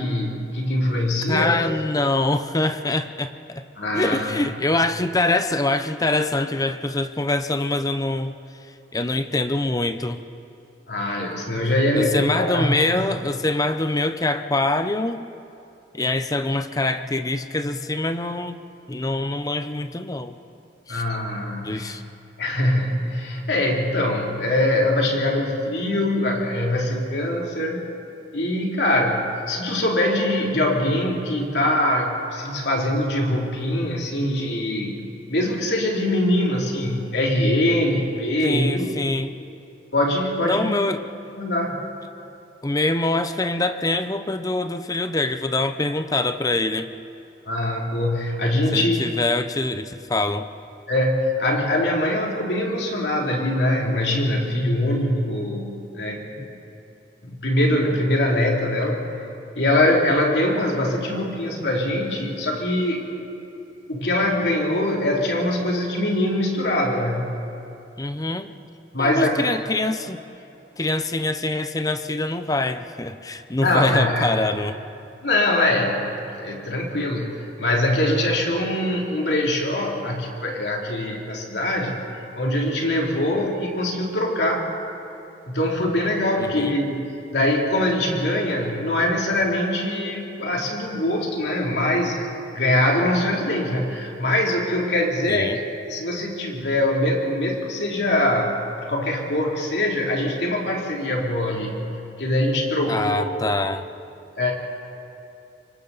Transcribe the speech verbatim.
que, que influencia? Ah, não. Ah, Eu acho interessante, eu acho interessante ver as pessoas conversando, mas eu não, eu não entendo muito. ah, senão eu já ia Eu me sei mais do preparar. meu, eu sei mais do meu que é aquário, e aí sei algumas características assim, mas não, não, não manjo muito não. Ah, Dos, é, então, é, ela vai chegar no frio, é, vai ser câncer. E, cara, se tu souber de, de alguém que tá se desfazendo de roupinha, assim, de. Mesmo que seja de menino, assim, R M, sim, P M, sim. pode, pode Não, meu, mandar. o meu irmão acho que ainda tem as roupas do, do filho dele. Vou dar uma perguntada pra ele. Ah, boa. A Se ele gente. tiver, eu te, eu te falo. É, a, mi- a minha mãe, ela ficou bem emocionada ali, né? Imagina, filho único, né? Primeiro, primeira neta dela. E ela, ela deu umas bastante roupinhas pra gente, só que o que ela ganhou, ela tinha umas coisas de menino misturado, né? Uhum. É, Mas mas a, criança, criança, criancinha assim recém-nascida não vai. Não vai ah, reparar, não. não, é, é tranquilo. Mas aqui a gente achou um, um brechó aqui, aqui na cidade, onde a gente levou e conseguiu trocar. Então foi bem legal, Uhum. porque daí como a gente ganha, não é necessariamente assim do gosto, né? Mas ganhado não são os dentes, né? Mas o que eu quero dizer é Sim. que se você tiver, o mesmo, mesmo que seja qualquer cor que seja, a gente tem uma parceria boa ali. Porque daí a gente trocou. Ah, tá.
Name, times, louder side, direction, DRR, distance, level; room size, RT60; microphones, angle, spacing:
voice 1, 0.0-1.5 3.8-4.3 10.9-13.1 20.9-21.9 22.4-27.9 28.3-35.0 35.3-38.9 39.9-40.7 41.4-41.8 47.5-49.0 50.9-56.5 57.2-59.1 59.5-63.1 63.9-67.3 68.9-69.4 73.6-74.2 75.2-76.1 76.4-82.0 82.3-84.8 85.5-92.3 92.5-95.5 95.9-98.6 98.9-101.8 102.2-103.3 104.4-104.5, left 1 dB, 70° left, -1 dB, 3.0 m, -23 dB
voice 2, 1.3-3.6 3.9-8.4 8.9-10.2 12.0-15.3 15.9-18.6 18.9-20.4 20.9-21.0 21.6-22.0 38.4-39.3 40.4-41.0 42.6-46.9 48.7-50.5 68.0-68.5 69.0-70.2 70.8-74.8 86.4-86.8 95.3-95.6 102.9-103.9, left 2 dB, 20° left, 10 dB, 0.7 m, -24 dB
27.5 x 24.5 x 4.1 m, 2.7 s
head